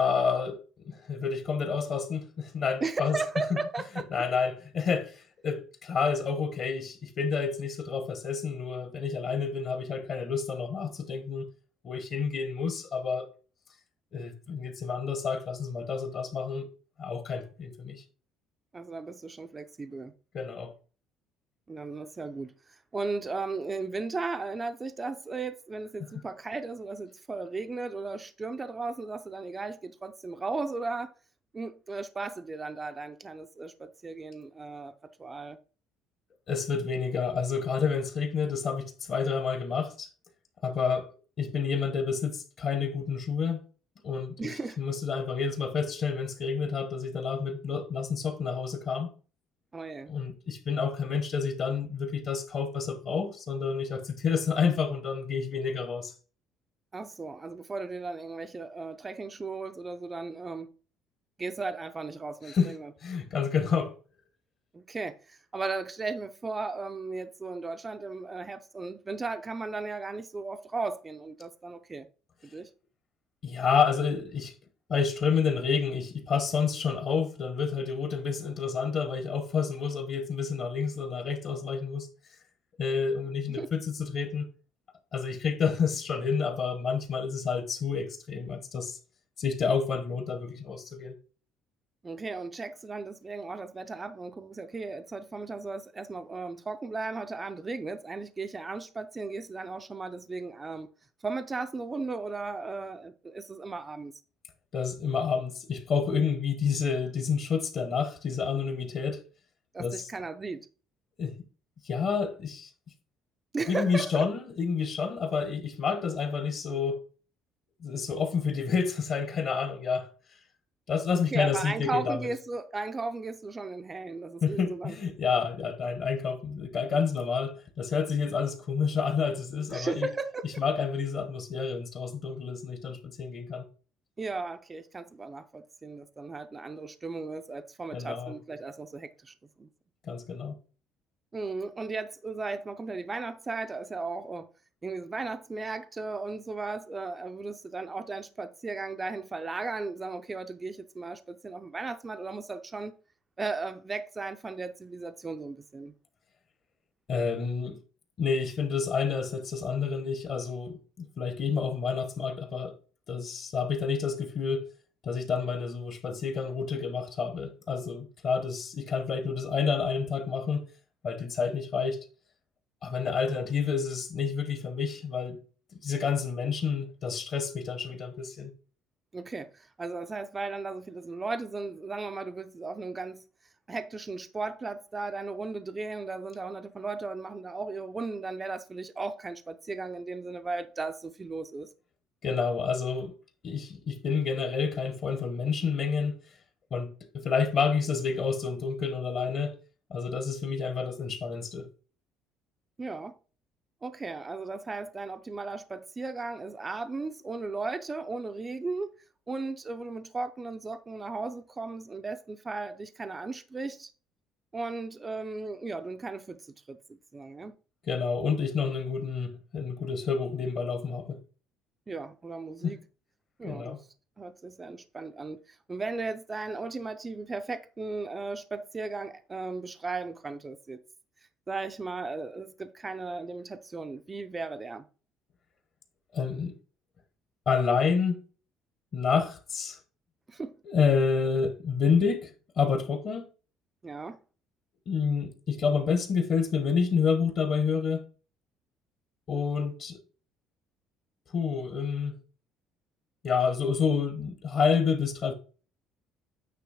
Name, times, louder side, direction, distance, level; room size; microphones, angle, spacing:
voice 1, 0.0-3.2 4.1-11.5 11.8-13.3 14.1-16.7 17.0-18.0 20.3-20.7 36.5-40.1 40.6-41.1 41.4-43.6 44.0-49.1 50.1-56.1 62.4-62.7 63.0-63.9 73.4-74.5 74.9-82.1 82.8-84.5 85.1-89.0 89.4-91.1 104.7-109.2 109.8-110.1 111.2-111.4 111.8-112.7 113.7-117.1 117.8-120.1 120.9-122.3 124.4-130.1 130.6-133.6 137.9-138.3 140.0-140.6 157.1-157.8 158.2-162.8 163.1-164.7 165.0-170.6 171.0-172.0 172.8-175.4 175.8-178.5 192.2-193.1 193.4-196.2 196.7-199.5 199.9-201.7 217.9-221.2 222.6-222.7 223.4-223.8 236.1-236.5 237.5-238.2 238.9-239.8 240.6-242.3 242.6-243.3 244.9-248.0 249.3-250.0 251.3-252.2 253.2-255.3, left 6 dB, 40° left, 1.2 m, -29 dB
voice 2, 2.8-4.2 18.7-20.1 21.7-31.1 31.5-34.9 35.2-35.6 44.4-44.8 49.7-50.1 56.9-60.7 61.4-62.9 64.7-72.1 72.4-72.7 83.6-83.7 92.0-100.9 101.2-104.1 109.7-110.6 113.5-114.3 121.3-124.9 129.7-130.6 134.2-139.7 141.3-144.5 144.8-152.9 153.4-155.9 179.1-183.2 183.7-191.7 202.8-203.1 203.8-208.9 209.3-213.9 214.5-216.4 216.7-217.5 221.9-222.8 223.4-223.8 224.2-225.4 225.7-230.8 231.5-234.8 240.3-240.5 243.8-244.2, right 3 dB, 20° right, 0.5 m, -36 dB
9.1 x 3.1 x 4.9 m
cardioid pair, 155°, 0 cm